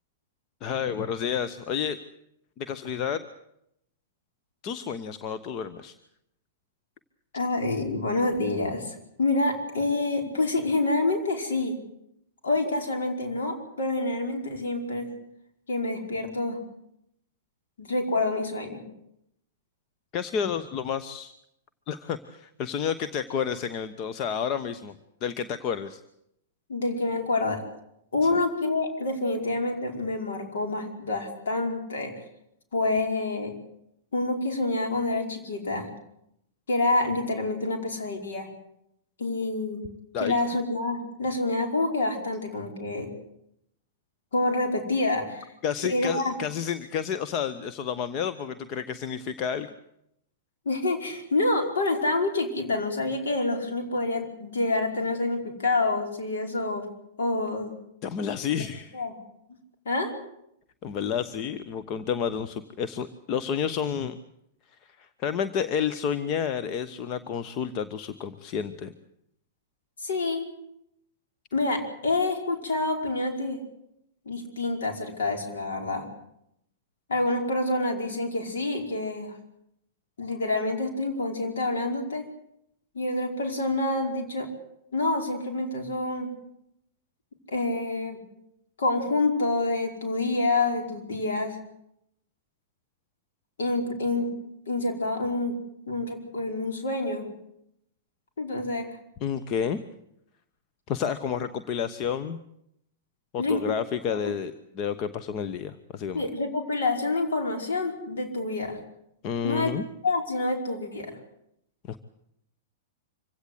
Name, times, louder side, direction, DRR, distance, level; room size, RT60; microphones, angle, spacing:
voice 1, 0.6-2.0 2.6-3.2 4.6-5.9 20.1-21.3 21.9-25.0 25.2-26.0 28.3-28.4 40.1-40.4 45.6-49.7 58.0-59.0 60.8-64.2 64.7-68.9 99.2-99.8 100.9-102.4 103.3-106.2 109.2-109.8 111.9-112.0, left 7 dB, 35° left, 11 dB, 1.1 m, -30 dB
voice 2, 7.3-11.8 12.4-15.1 15.7-16.6 17.8-18.8 26.7-27.6 28.1-32.1 32.7-33.6 34.1-35.9 36.7-38.5 39.2-39.8 40.2-43.1 44.3-45.5 45.9-46.3 50.6-56.8 57.2-57.7 58.9-59.1 59.8-60.1 70.0-70.5 71.5-73.6 74.2-76.1 77.1-79.3 80.2-82.2 82.9-84.5 84.9-86.3 87.5-88.2 88.8-91.6 93.6-94.3 94.7-95.5 95.9-97.3 98.4-98.9 103.4-103.6 104.2-104.4 106.1-108.8 109.4-109.7 110.0-111.1, left 2 dB, 65° left, 3 dB, 5.1 m, -27 dB
25.5 x 16.5 x 8.2 m, 0.77 s
figure-of-eight pair, 100°, 0 cm